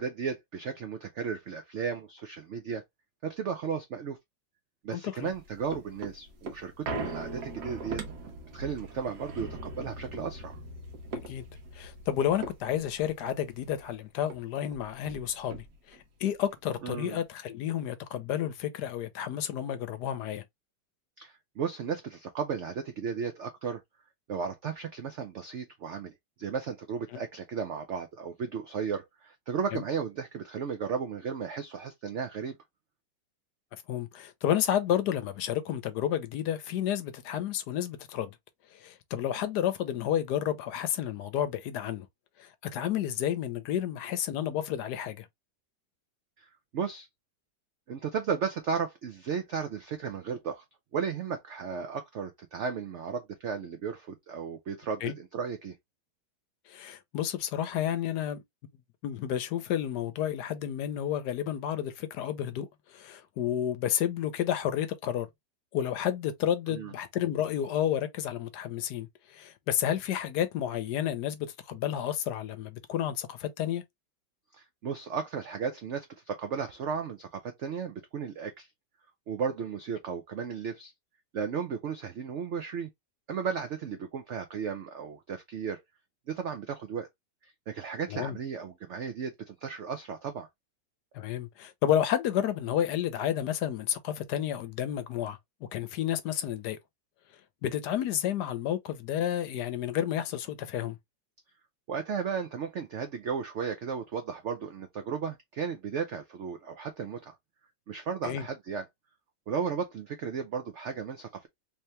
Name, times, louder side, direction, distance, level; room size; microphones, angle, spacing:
voice 1, 0.0-2.8 3.2-4.2 4.8-8.0 8.5-10.6 16.8-17.2 21.2-23.8 24.3-32.6 46.4-47.1 47.9-50.6 50.9-55.8 66.7-66.9 74.5-78.7 79.3-80.9 81.3-82.9 83.3-85.8 86.3-87.1 87.4-90.5 101.9-107.3 107.9-108.9 109.5-111.5, right 6 dB, 90° right, 0.6 m, -35 dB
voice 2, 4.9-5.3 11.3-11.5 11.7-20.4 27.1-27.2 29.7-29.8 33.9-38.3 38.7-42.1 42.4-45.3 55.0-55.1 56.7-58.4 59.0-65.3 65.7-73.8 88.1-88.4 91.1-95.4 95.7-96.8 97.6-101.0 108.2-108.5, left 10 dB, 75° left, 1.1 m, -31 dB
sound 1, 5.2-13.9 14.3-14.4 14.7-16.0 16.5-16.6, right 2 dB, 65° right, 1.5 m, -41 dB
3.4 x 2.8 x 3.1 m
omnidirectional pair, 1.9 m